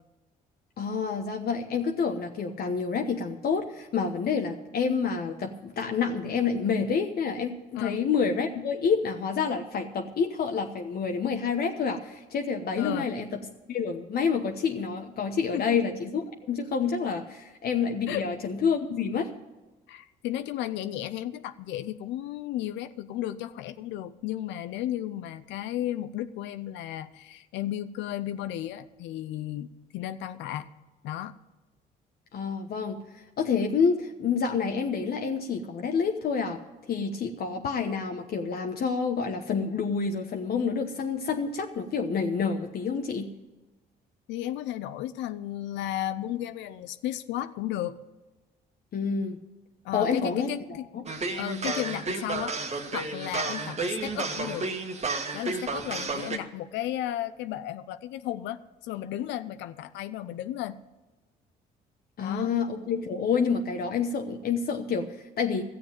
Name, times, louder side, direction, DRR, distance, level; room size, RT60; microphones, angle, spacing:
voice 1, 0.8-13.4 13.7-19.3 32.3-36.6 36.9-43.3 48.9-49.4 49.9-50.5 50.9-51.0 62.2-65.6, left 5 dB, 60° left, 3 dB, 1.1 m, -28 dB
voice 2, 12.8-13.1 15.5-15.9 18.1-18.3 19.9-30.7 31.0-31.4 44.3-48.0 49.8-50.8 51.4-52.6 52.9-54.7 55.3-60.8 62.2-62.5, left 12 dB, 80° left, 12 dB, 0.6 m, -34 dB
sound 1, 51.1-56.4, right 3 dB, 35° right, 1.7 m, -32 dB
13.5 x 7.3 x 9.1 m, 1.1 s
supercardioid pair, 75°, 18 cm